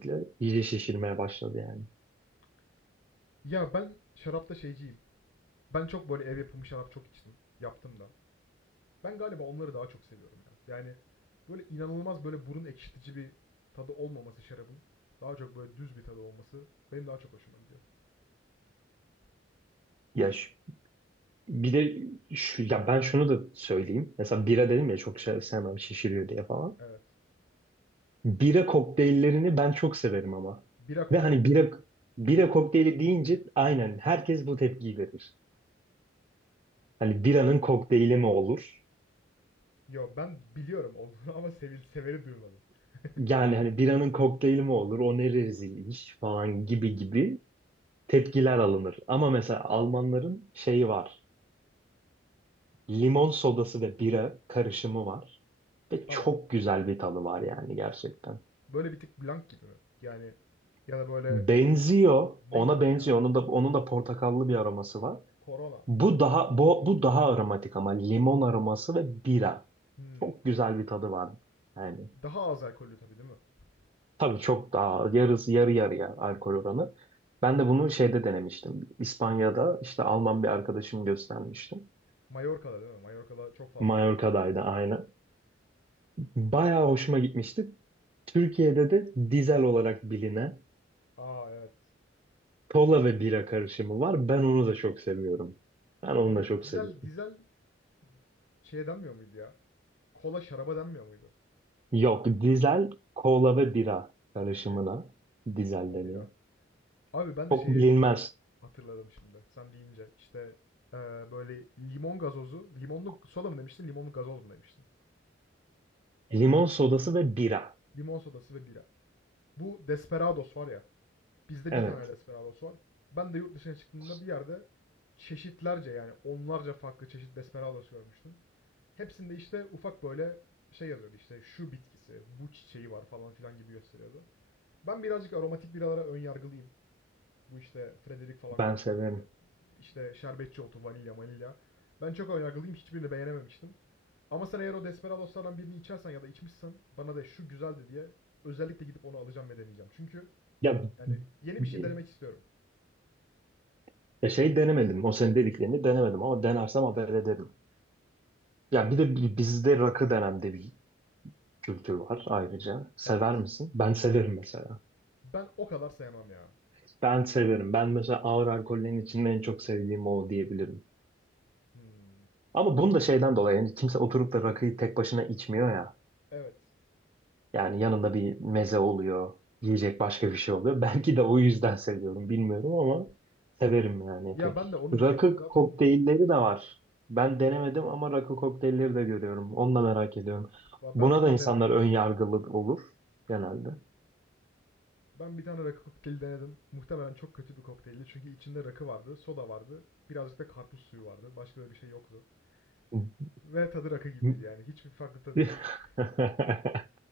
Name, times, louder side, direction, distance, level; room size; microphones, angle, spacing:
voice 1, 0.0-1.9 20.1-20.5 21.5-26.8 28.2-30.6 31.1-31.8 32.2-35.3 37.0-38.8 43.2-47.4 48.1-51.2 52.9-55.4 55.9-58.4 61.3-65.2 65.9-69.6 70.2-71.4 71.8-72.1 74.2-76.9 77.4-81.9 83.8-85.1 86.2-87.7 88.3-90.6 92.7-95.5 96.0-96.8 101.9-104.1 104.3-105.1 105.5-106.3 107.5-108.3 116.3-117.7 121.7-121.9 124.0-124.2 138.6-139.3 150.6-151.3 151.6-151.9 154.2-157.5 158.7-160.7 161.6-164.8 167.0-170.8 172.5-175.9 177.5-179.3 179.6-183.1 183.6-184.4 184.9-186.8 187.1-190.7 190.9-192.9 193.3-193.8 202.9-203.3 204.2-204.3 205.4-206.8, right 3 dB, 30° right, 0.4 m, -26 dB
voice 2, 3.4-5.0 5.7-7.3 7.6-8.1 9.0-11.0 11.5-13.3 13.7-14.8 15.2-17.8 26.8-27.0 30.8-31.6 39.9-42.6 43.0-43.1 56.1-56.3 58.7-60.3 60.9-61.4 62.5-63.1 65.5-65.8 70.0-70.3 72.1-73.4 82.3-84.0 91.2-91.7 96.3-97.4 98.6-99.5 100.1-101.3 104.7-104.8 105.8-106.3 107.1-107.9 108.7-110.5 110.9-114.7 117.9-118.8 119.6-120.8 121.5-122.8 123.1-124.6 125.2-128.4 129.0-130.4 130.7-134.3 134.8-136.7 137.5-138.8 139.2-139.3 139.8-141.5 142.0-143.7 144.3-148.1 148.4-150.3 151.0-152.4 163.0-163.2 165.2-166.5 171.7-172.3 176.3-176.5 184.3-185.7 190.8-191.7 195.1-199.8 200.1-202.2 203.4-205.5, left 3 dB, 75° left, 1.1 m, -39 dB
10.5 x 4.3 x 7.3 m
head